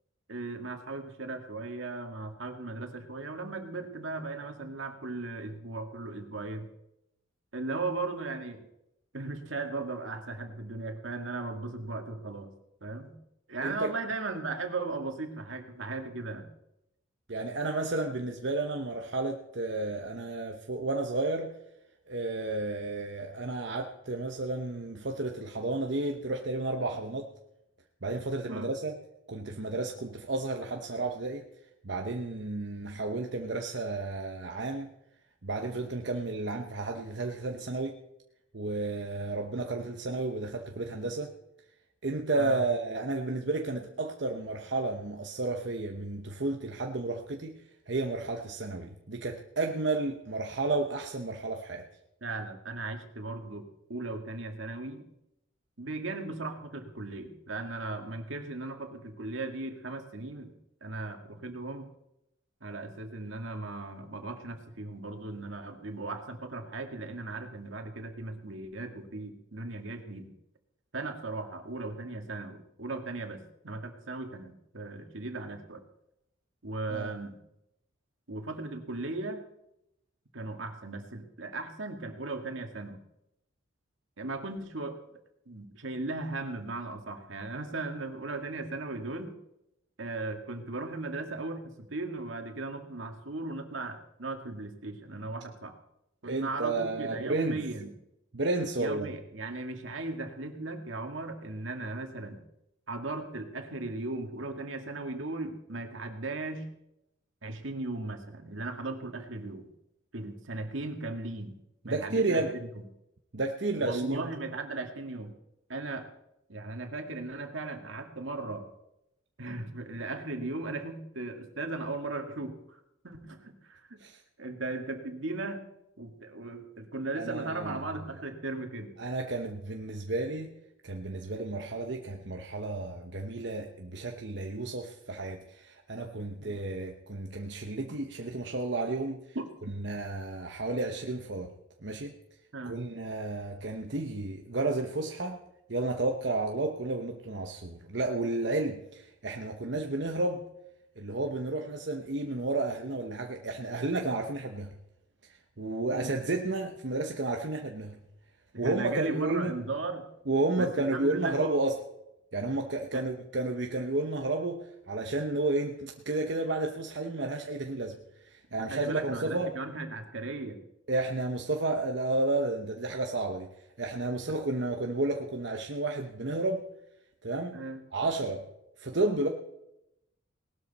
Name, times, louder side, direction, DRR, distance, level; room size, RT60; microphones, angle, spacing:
voice 1, 0.3-6.7 7.5-8.7 9.1-12.5 12.8-13.1 13.5-16.5 28.5-28.7 42.4-42.6 52.2-55.0 55.8-60.5 60.8-61.9 62.6-70.3 70.9-75.8 76.6-77.4 78.3-79.4 80.3-83.0 84.2-85.0 85.5-89.4 90.0-95.8 96.2-97.9 98.8-102.4 102.9-106.7 107.4-109.7 110.1-111.6 111.9-112.9 113.8-115.3 115.7-116.1 116.5-118.7 119.4-124.0 124.4-125.6 126.0-128.9 136.4-136.6 139.4-139.5 142.5-142.8 155.9-156.2 158.6-160.1 160.6-161.4 162.9-163.0 168.7-170.6 174.3-174.4 177.5-177.8, right 2 dB, 80° right, 5 dB, 2.0 m, -37 dB
voice 2, 13.6-13.9 17.3-21.5 22.1-27.3 28.0-29.0 29.3-31.4 31.8-34.9 35.4-38.0 38.5-41.3 42.0-51.9 76.9-77.1 96.2-97.6 98.3-99.1 111.8-112.6 113.3-114.3 124.0-124.2 127.2-127.8 129.0-130.5 130.8-139.2 139.7-141.5 141.8-142.1 142.6-145.4 145.7-150.4 151.0-154.7 155.2-158.0 158.6-159.5 160.3-161.8 162.3-169.5 170.9-173.5 173.8-176.6 177.2-177.6 177.9-178.5 178.8-179.3, right 2 dB, 60° right, 3 dB, 1.0 m, -32 dB
19.0 x 12.5 x 4.1 m, 0.83 s
head